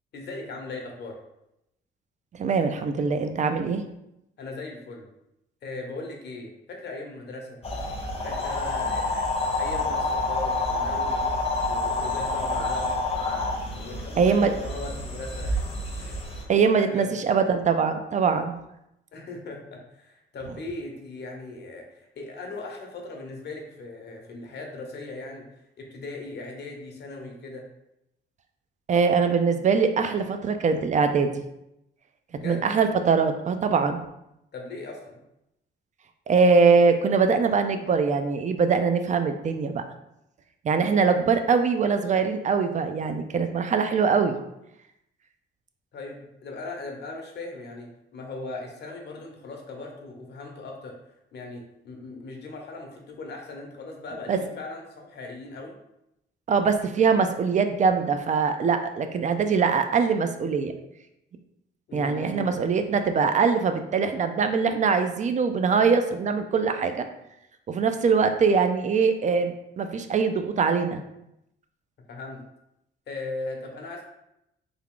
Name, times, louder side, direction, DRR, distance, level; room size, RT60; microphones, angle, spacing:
voice 1, 0.1-1.1 4.4-5.1 5.6-7.6 8.2-11.2 11.6-13.0 13.7-14.4 14.6-15.6 16.0-16.2 16.8-17.1 19.1-25.5 25.8-27.7 32.3-32.7 34.5-35.2 45.9-50.9 51.3-55.7 61.9-62.6 72.1-72.4 73.1-74.0, left 3 dB, 60° left, 1 dB, 0.9 m, -38 dB
voice 2, 2.3-3.8 14.2-14.5 16.5-18.6 28.9-31.4 32.4-34.1 36.3-39.8 40.6-44.4 54.3-54.4 56.5-60.7 61.9-67.1 67.7-71.0, right 5 dB, 40° right, 8 dB, 0.4 m, -22 dB
sound 1, 7.6-16.4, left 2 dB, 30° left, 0.8 m, -28 dB
3.5 x 2.3 x 3.7 m, 0.83 s
cardioid pair, 90°, 20 cm